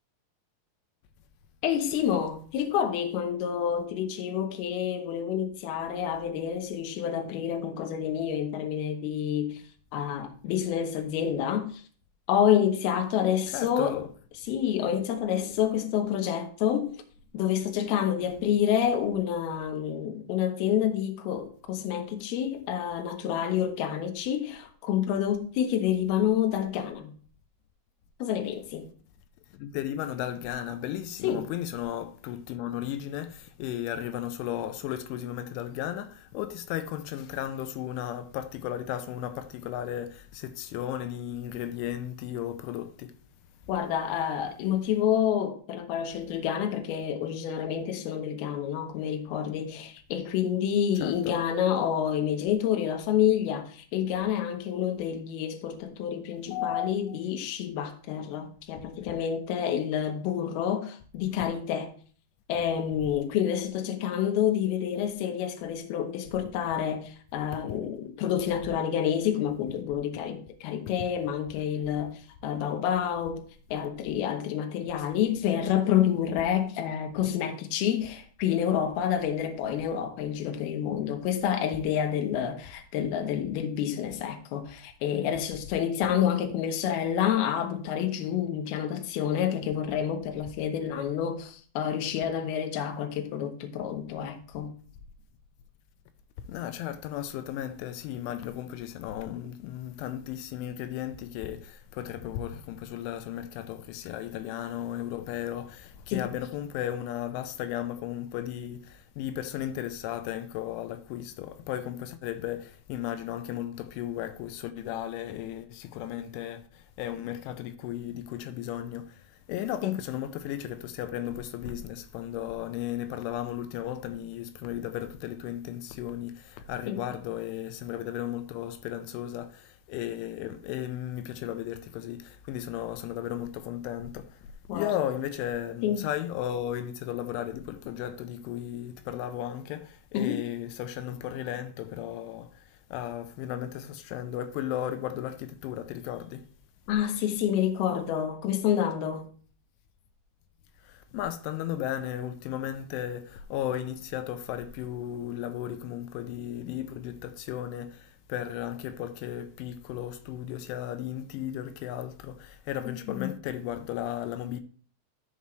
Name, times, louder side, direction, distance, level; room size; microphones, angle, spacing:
voice 1, 1.6-9.6 9.9-11.8 12.3-14.0 14.5-16.9 17.3-27.1 28.2-28.9 31.2-31.5 43.7-62.0 62.5-73.5 73.7-94.7 106.1-106.3 119.8-120.0 126.9-127.0 134.7-134.9 135.8-136.1 140.1-140.4 146.9-149.3 162.9-163.3, left 9 dB, 70° left, 2.5 m, -28 dB
voice 2, 13.5-14.1 29.5-43.1 51.0-51.3 56.5-57.2 96.4-146.5 150.8-164.6, left 11 dB, 90° left, 3.1 m, -35 dB
13.5 x 5.5 x 3.2 m
omnidirectional pair, 5.5 m